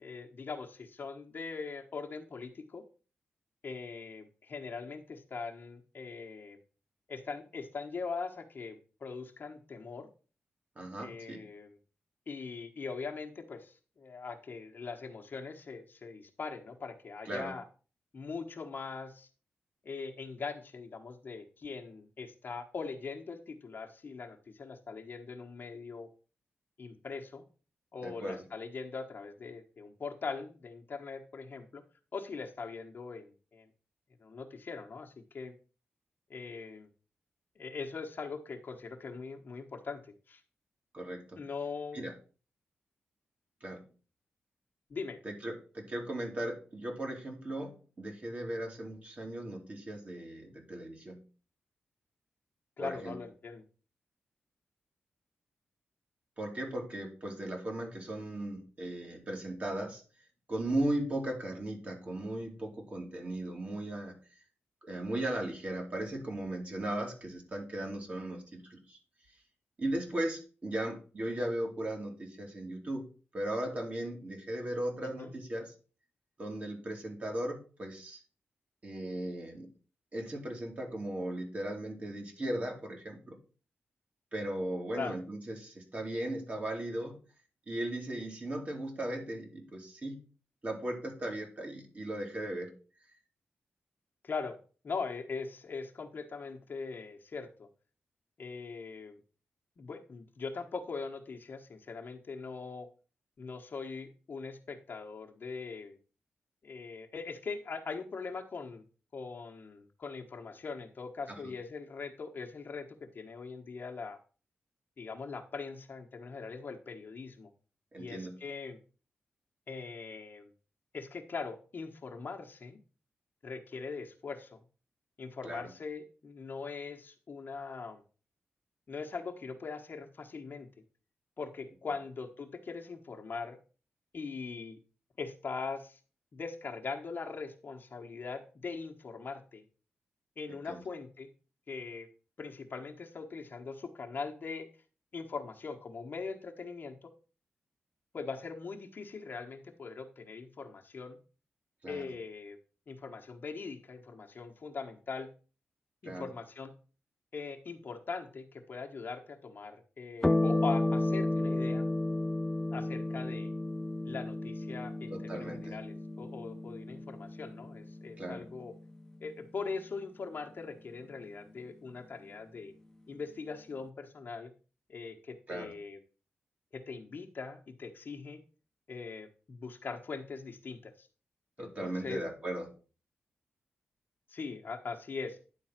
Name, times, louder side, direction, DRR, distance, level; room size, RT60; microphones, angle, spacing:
voice 1, 0.0-2.8 3.6-6.6 7.1-10.1 11.0-11.8 12.3-17.6 18.1-19.3 19.8-26.1 26.8-27.4 27.9-31.8 32.1-33.7 34.2-35.5 36.3-36.9 37.5-40.4 41.4-42.0 44.9-45.2 52.8-53.6 75.2-75.3 84.9-85.2 94.2-94.6 94.8-97.7 98.4-99.2 99.8-102.9 103.4-106.0 106.6-108.8 109.1-114.2 115.0-117.5 118.0-118.8 119.7-120.5 120.9-122.8 123.4-124.6 125.2-128.0 128.9-130.7 131.4-133.6 134.1-134.8 135.2-136.0 136.3-139.6 140.4-141.3 141.7-142.1 142.4-144.7 145.1-147.1 148.1-151.2 151.9-152.6 152.9-155.3 156.0-156.7 157.3-161.8 162.7-163.5 164.0-168.7 169.2-172.7 173.1-174.5 174.9-176.0 176.7-178.4 178.9-181.1 181.6-182.2 184.3-185.4, left 4 dB, 55° left, 3 dB, 1.2 m, -41 dB
voice 2, 10.8-11.4 17.3-17.5 28.0-28.4 40.9-41.4 41.9-42.1 43.6-43.8 45.2-51.2 52.8-53.2 56.4-60.0 60.5-64.1 64.8-69.0 69.8-73.1 73.3-75.7 76.4-78.2 78.8-79.7 80.1-83.4 84.3-87.2 87.7-90.2 90.6-92.7 117.9-118.3 125.4-125.7 140.5-140.8 151.8-152.1 156.0-156.3 165.1-165.8 168.2-168.4 175.5-175.7 181.6-182.7, right 1 dB, 40° right, 1 dB, 2.7 m, -37 dB
sound 1, 160.2-169.1, left 2 dB, 15° left, 0.4 m, -33 dB
10.0 x 3.9 x 5.8 m, 0.37 s
cardioid pair, 85°, 4 cm